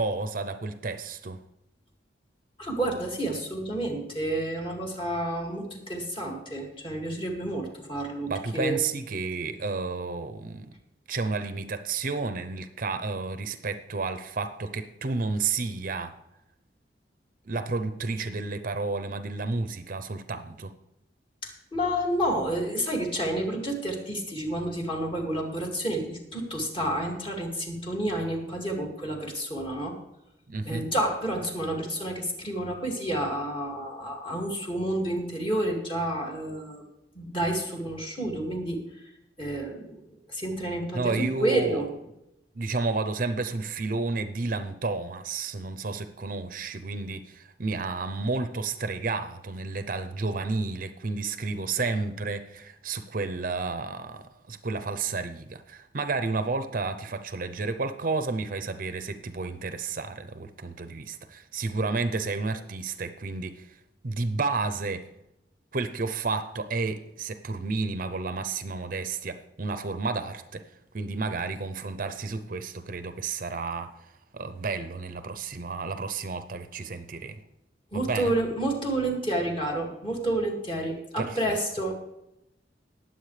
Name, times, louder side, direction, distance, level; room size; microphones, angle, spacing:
voice 1, 0.0-1.4 8.3-10.7 11.1-16.2 17.5-20.7 30.5-30.9 40.9-41.9 42.5-63.8 64.0-65.0 65.7-70.6 70.9-74.1 74.3-77.4 77.9-78.4 81.2-81.6, right 3 dB, 50° right, 0.6 m, -31 dB
voice 2, 2.6-8.8 21.4-30.0 30.7-36.8 37.1-38.8 39.4-40.0 40.3-41.9 77.9-82.0, right 1 dB, 30° left, 2.3 m, -30 dB
19.5 x 7.8 x 3.3 m
head